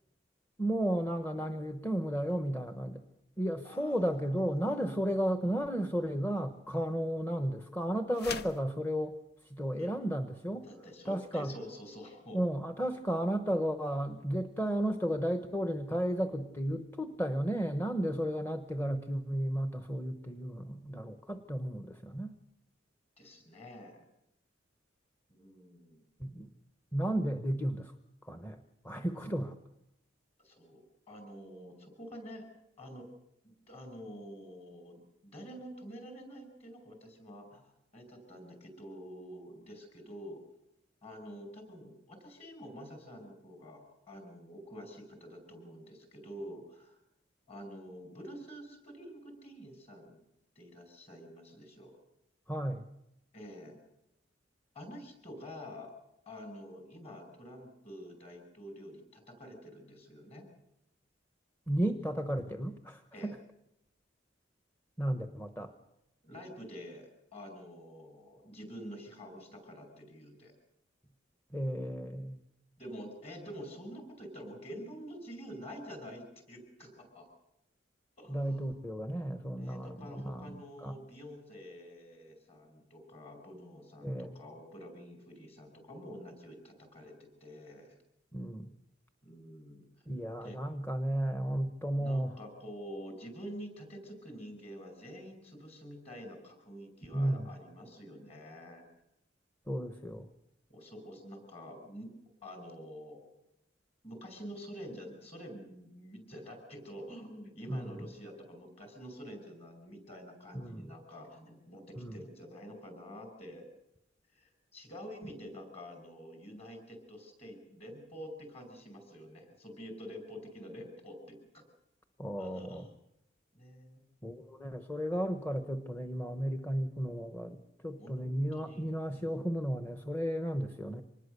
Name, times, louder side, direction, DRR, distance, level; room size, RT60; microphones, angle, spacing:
voice 1, 0.6-3.0 3.4-9.2 9.4-10.7 11.1-11.5 12.3-22.4 26.2-26.5 26.9-27.9 28.2-29.6 52.5-52.9 61.7-63.4 65.0-65.7 71.5-72.4 78.3-81.0 84.0-84.4 88.3-88.7 90.1-92.3 97.1-97.5 99.7-100.3 107.7-108.0 110.5-110.9 111.9-112.2 122.2-122.8 124.2-131.0, right 1 dB, 10° left, 7 dB, 0.9 m, -34 dB
voice 2, 3.6-4.1 4.6-5.0 9.8-9.9 10.6-12.4 23.2-24.0 25.3-26.0 30.4-30.8 31.1-32.4 32.8-33.1 33.4-40.4 41.0-43.8 44.1-47.0 47.5-50.2 50.6-51.9 53.3-53.8 54.7-55.9 56.3-60.5 63.1-63.3 66.2-70.5 72.8-77.3 78.2-78.7 79.6-88.0 89.2-89.9 90.4-90.6 91.9-98.8 100.7-102.1 102.4-103.2 104.0-113.7 114.3-121.6 122.4-123.0 123.5-124.0 128.0-129.6, equal, 35° left, 6 dB, 5.9 m, -48 dB
sound 1, 8.1-8.7, left 6 dB, 55° left, 0.8 m, -39 dB
25.5 x 20.0 x 6.7 m, 0.85 s
head